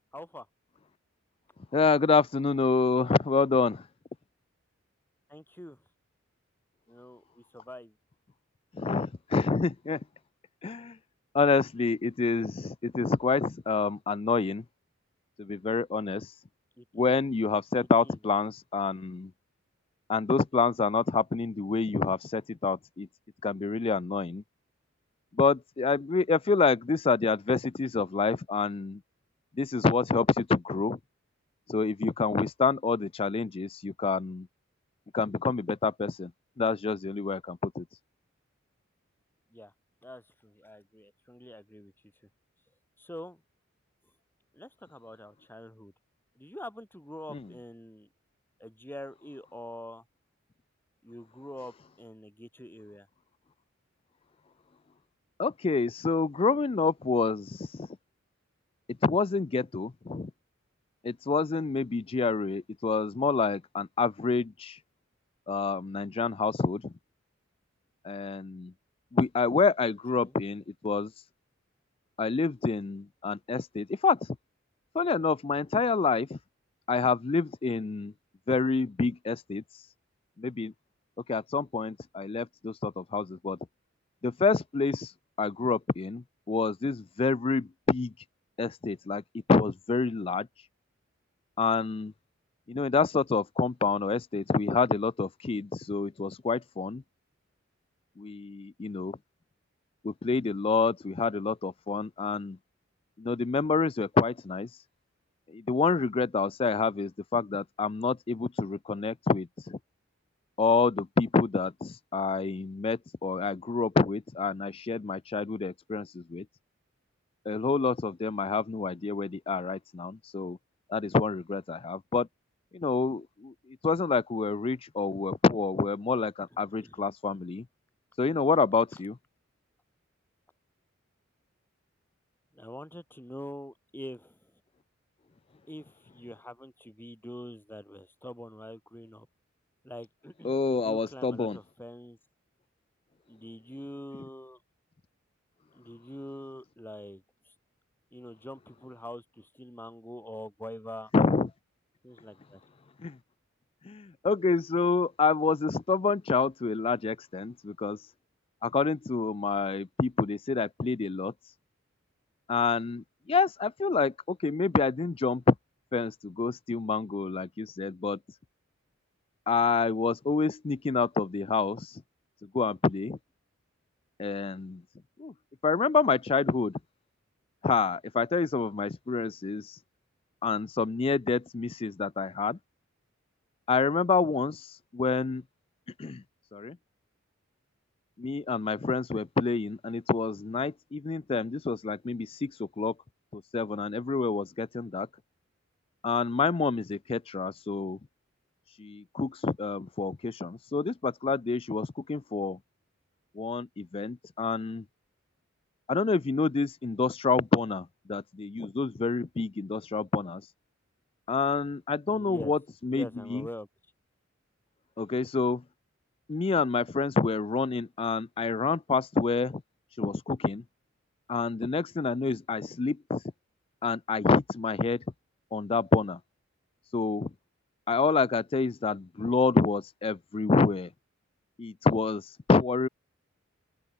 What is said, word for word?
How far? Yeah, good afternoon. Oh, well done. Thank you. You know, we survived. Honestly, it is it is quite um, annoying, to be very honest, It is. when you have set It out is. plans and and those plans are not happening the way you have set it out. It it can be really annoying. But I re- I feel like these are the adversities of life, and this is what helps you to grow. So if you can withstand all the challenges, you can you can become a better person. That's just the only way I can put it. Yeah, that's true. I agree. I strongly agree with you too. So let's talk about our childhood. Did you happen to grow up Hmm. in a G R A or you grew up in a ghetto area? Okay, so growing up was it wasn't ghetto. It wasn't maybe G R A. It was more like an average um, Nigerian household. And we I, where I grew up Okay. in, it was I lived in an estate. In fact, funny enough, my entire life I have lived in very big estates. Maybe okay, at some point I left those sort of houses, but the first place I grew up in was this very big estate. Like it was very large. And you know, in that sort of compound or estate, we had a lot of kids, so it was quite fun. We, you know, we played a lot, we had a lot of fun, and you know, the memories were quite nice. The one regret I'll say I have is the fact that I'm not able to reconnect with all the people that I met or I grew up with and I shared my childhood experiences with. A whole lot of them I have no idea where they are right now. So that is one regret I have. But you know, it wasn't like we were rich or we were poor. We were more like an average class family. So you know, what about you? I wanted to know if if you happen to be those that were stubborn while growing up. Like, Oh, did I you was climb a lot stubborn. of fence? Did you did you like you know jump people house to steal mango or guava, things like that? Okay, so I was a stubborn child to a large extent because, according to my people, they said I played a lot. And yes, I feel like okay, maybe I didn't jump fence to go steal mango like you said, but I was always sneaking out of the house to go and play. And oof, if I remember my childhood, ha, if I tell you some of my experiences and some near death misses that I had, I remember once when, sorry, me and my friends were playing and it was night, evening time. This was like maybe six o'clock to seven, and everywhere was getting dark. And my mom is a caterer, so she cooks um, for occasions. So this particular day, she was cooking for one event, and I don't know if you know this industrial burner that they use, those very big industrial burners. And I don't know Yes, what made yes, I'm me. aware of it. Okay, so me and my friends were running, and I ran past where she was cooking. And the next thing I know is I slipped and I hit my head on that burner. So I all I can tell is that blood was everywhere. It was pouring.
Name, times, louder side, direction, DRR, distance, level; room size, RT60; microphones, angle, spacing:
voice 1, 0.1-0.5 5.3-5.8 6.9-8.0 16.8-17.2 17.8-18.2 39.5-39.7 40.0-41.9 43.0-43.4 44.5-45.9 46.4-48.1 48.6-50.0 51.0-53.1 69.8-70.4 126.5-127.0 132.5-134.5 135.7-139.3 139.8-142.2 143.3-144.6 145.7-147.5 148.1-151.1 152.0-152.6 212.1-212.5 212.9-213.7, left 1 dB, 10° left, 5.5 m, -45 dB
voice 2, 1.7-3.9 8.7-10.0 10.6-11.0 11.3-14.6 15.4-16.4 16.9-19.3 20.1-23.1 23.4-24.4 25.4-29.0 29.6-31.0 31.7-34.5 35.1-36.3 36.6-37.8 47.3-47.4 55.4-58.0 59.0-60.3 61.0-64.8 65.5-66.9 68.0-68.7 69.1-71.2 72.2-74.4 74.9-76.4 76.9-78.1 78.5-79.9 80.4-80.7 81.3-83.6 84.2-88.1 88.6-89.2 89.5-90.7 91.6-92.1 92.7-97.0 98.2-99.2 100.0-102.6 103.2-104.8 105.5-109.8 110.6-116.4 117.5-120.6 120.9-122.3 122.7-123.5 123.8-127.6 128.2-129.1 140.4-141.6 151.1-151.5 153.0-153.2 153.8-158.1 158.6-161.5 162.5-165.5 165.9-168.4 169.5-172.0 172.5-173.2 174.2-174.8 175.2-175.3 175.6-176.8 177.6-179.8 180.4-182.6 183.7-185.4 186.0-186.2 186.5-186.8 188.2-192.9 193.3-195.1 196.0-198.0 198.7-202.6 203.4-204.8 205.9-210.5 211.3-212.6 212.8-213.4 215.0-215.6 216.3-219.6 219.9-220.6 221.3-223.3 223.8-225.0 225.5-226.2 226.9-227.3 227.9-230.9 231.6-232.9, left 4 dB, 25° left, 0.3 m, -27 dB
open air
head